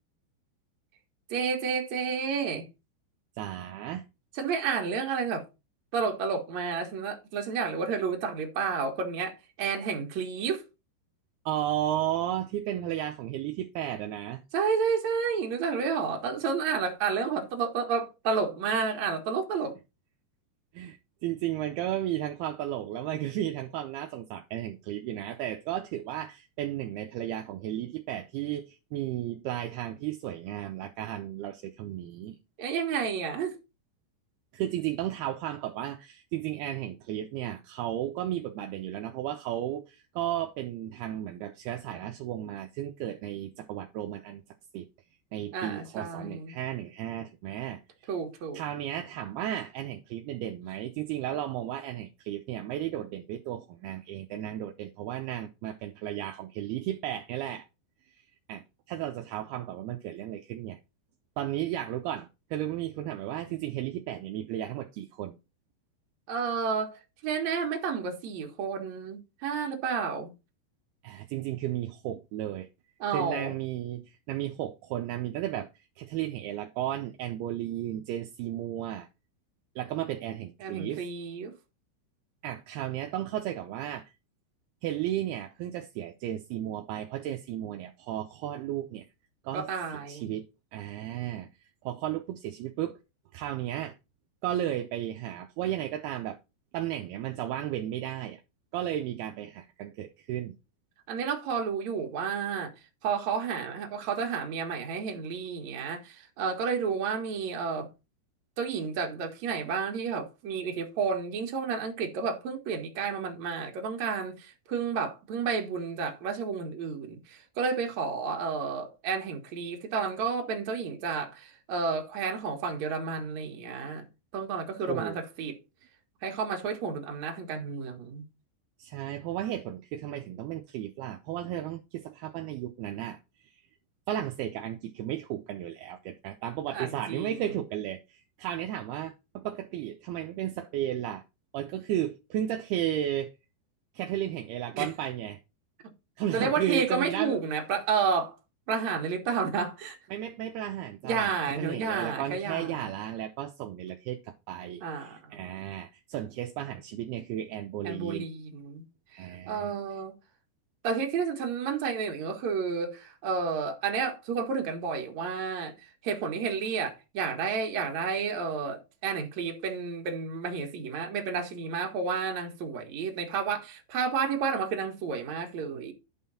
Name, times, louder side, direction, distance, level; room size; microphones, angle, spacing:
voice 1, 1.3-2.7 4.3-5.4 5.9-10.6 14.5-19.7 32.6-33.5 45.5-46.6 48.1-48.6 66.3-70.3 73.0-73.5 80.6-81.5 89.5-90.3 101.1-102.7 103.0-107.9 108.6-124.1 124.3-125.5 126.2-128.2 136.7-137.3 144.7-144.9 146.3-148.3 148.7-150.0 151.0-152.9 154.8-155.4 157.8-158.8 159.5-160.1 160.8-175.9, right 5 dB, 50° right, 2.5 m, -31 dB
voice 2, 3.4-4.1 11.5-14.4 20.7-32.4 34.5-44.4 44.7-44.9 45.3-47.8 48.5-57.7 58.5-60.8 61.4-65.4 71.0-72.7 73.1-75.7 76.0-79.1 79.8-81.1 82.4-84.1 84.8-89.1 89.4-89.7 89.9-91.5 91.8-93.0 93.3-94.0 94.4-96.4 96.7-98.4 98.7-100.5 124.9-125.2 128.8-133.2 134.1-141.2 141.5-143.3 144.0-145.4 146.2-147.4 150.1-158.3 159.1-159.8, right 12 dB, 80° right, 2.4 m, -34 dB
11.5 x 5.6 x 4.2 m
omnidirectional pair, 5.1 m